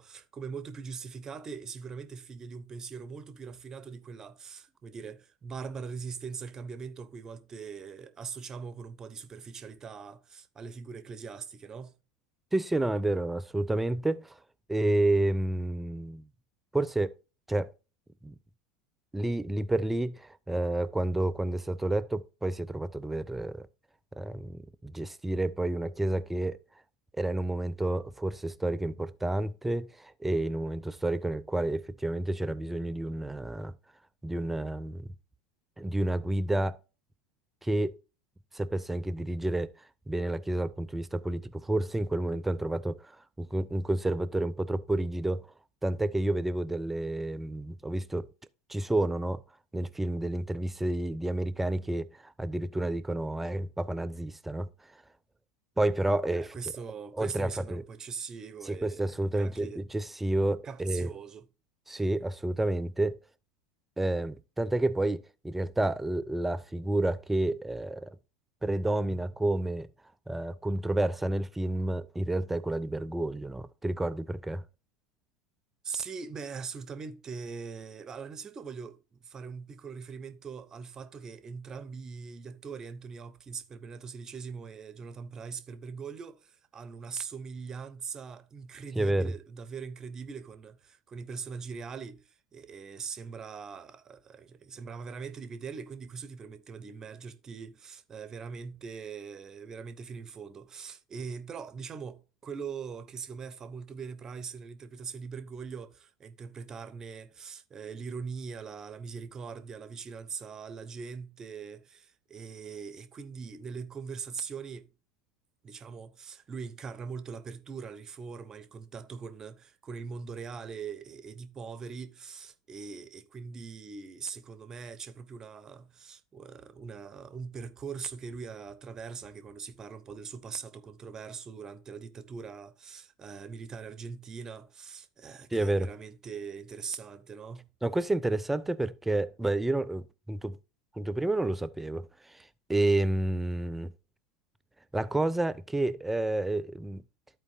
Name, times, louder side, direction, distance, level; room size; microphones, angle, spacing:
voice 1, 0.0-12.0 56.3-59.9 60.6-61.5 69.1-69.2 75.8-114.9 115.6-137.7, right 5 dB, 25° right, 0.8 m, -41 dB
voice 2, 12.5-14.4 14.7-16.3 16.7-17.2 17.5-17.7 18.2-18.3 19.1-23.7 24.1-26.6 27.2-33.7 34.2-35.1 35.8-36.8 37.6-38.0 38.5-39.7 40.1-45.5 45.8-48.3 48.7-49.4 49.7-55.0 55.8-56.6 57.1-57.8 58.6-61.1 61.9-63.2 64.0-68.2 68.6-69.9 70.3-74.6 89.0-89.3 135.5-135.9 137.8-140.6 141.0-143.9 144.9-147.0, right 1 dB, 10° right, 0.3 m, -30 dB
13.5 x 4.5 x 2.6 m
figure-of-eight pair, 80°, 2 cm